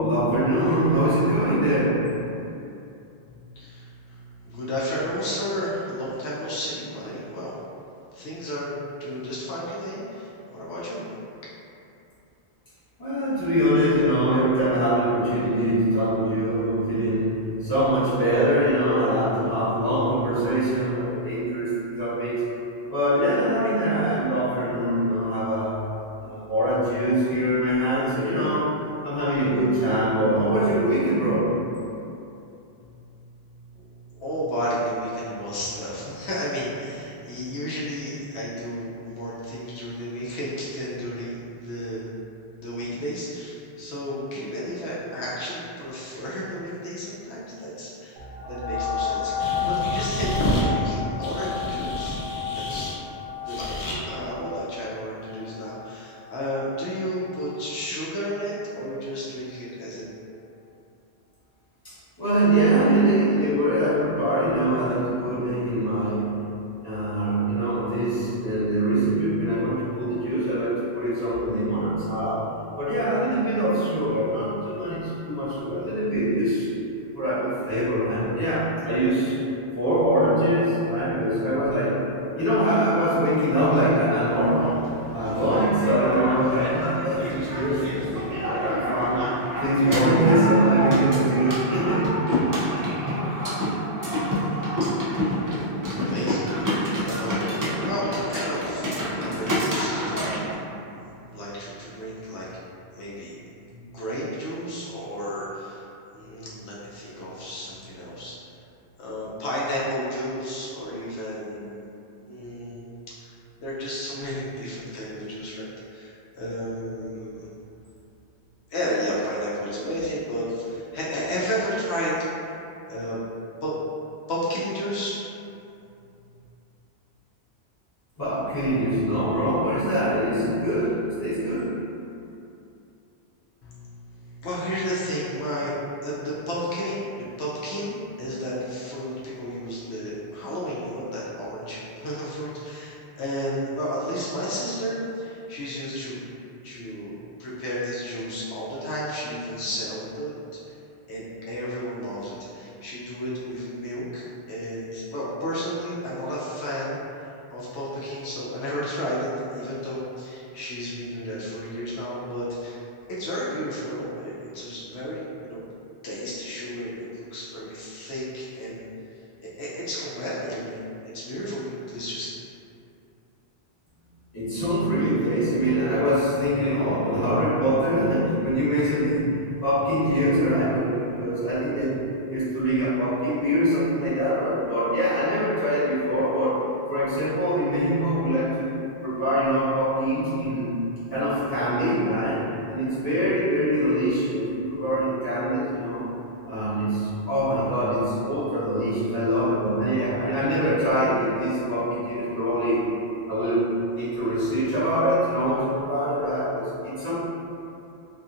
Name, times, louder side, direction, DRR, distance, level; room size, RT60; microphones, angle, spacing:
voice 1, 0.0-2.1 13.0-22.4 22.9-25.8 26.2-28.8 29.0-31.6 61.8-66.5 66.8-72.4 72.8-76.7 77.1-79.4 79.7-82.0 82.4-84.8 85.1-89.3 89.6-92.1 128.2-131.7 174.3-188.7 189.0-190.7 191.1-196.1 196.5-202.9 203.3-207.1, right 1 dB, 20° left, -14 dB, 1.0 m, -23 dB
voice 2, 3.3-7.5 8.1-8.7 9.0-11.0 32.8-42.1 42.5-48.2 48.5-52.9 53.4-60.0 95.4-100.6 101.0-102.5 102.9-103.4 103.7-105.8 106.1-108.4 109.0-111.8 112.3-112.9 113.2-117.5 118.7-122.4 122.9-123.2 123.6-123.7 124.3-125.2 133.6-146.2 146.6-150.3 151.1-157.0 157.5-162.8 163.1-165.6 166.0-168.8 169.4-170.8 171.1-172.3, equal, 80° left, -7 dB, 0.8 m, -32 dB
sound 1, 48.2-57.4 58.0-58.1, left 7 dB, 60° right, 0.7 m, -32 dB
sound 2, 49.4-50.6 51.2-52.9 53.5-54.0, equal, 60° left, 0.3 m, -29 dB
sound 3, 84.3-100.5, equal, 35° right, 0.3 m, -28 dB
2.8 x 2.3 x 2.4 m, 2.7 s
omnidirectional pair, 1.1 m